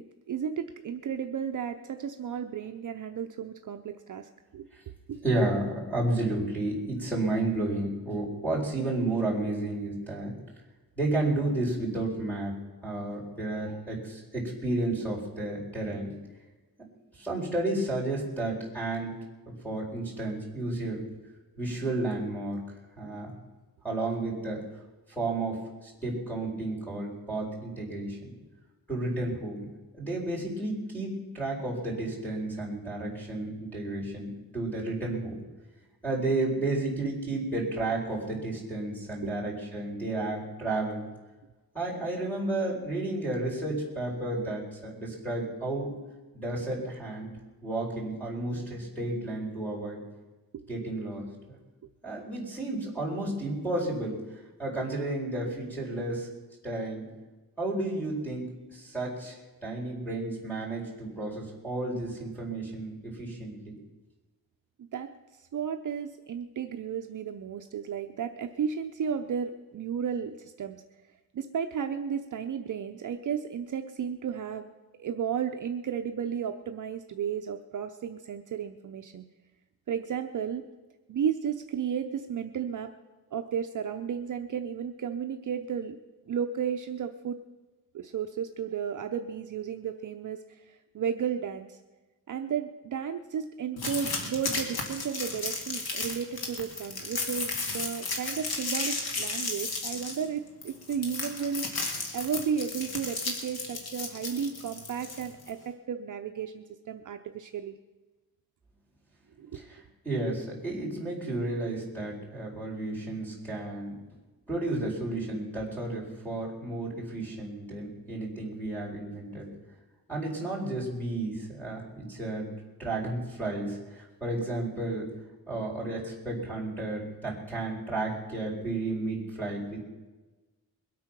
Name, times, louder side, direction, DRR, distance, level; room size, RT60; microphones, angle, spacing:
voice 1, 0.0-4.7 5.1-5.2 23.0-23.2 39.2-39.3 50.5-50.7 64.8-65.1 65.5-70.8 71.3-74.7 75.0-79.2 79.9-80.7 81.1-82.9 83.3-86.0 86.3-87.4 87.9-91.8 92.3-107.8 109.4-109.6, right 7 dB, 55° right, 6 dB, 0.7 m, -33 dB
voice 2, 5.2-10.4 11.0-16.1 17.1-19.1 19.6-21.0 21.6-22.6 23.0-23.3 23.8-24.6 25.1-28.3 28.9-35.4 36.0-41.0 41.7-45.9 46.3-47.3 47.6-50.0 50.7-51.6 52.0-54.2 54.6-56.3 56.6-57.1 57.6-63.7 109.5-113.9 114.5-119.5 120.1-122.5 122.8-125.1 125.5-129.8, right 2 dB, 5° left, -2 dB, 4.4 m, -32 dB
sound 1, 93.8-105.5, left 3 dB, 75° left, 2.6 m, -34 dB
22.0 x 8.5 x 6.0 m, 1.2 s
wide cardioid pair, 175°, 37 cm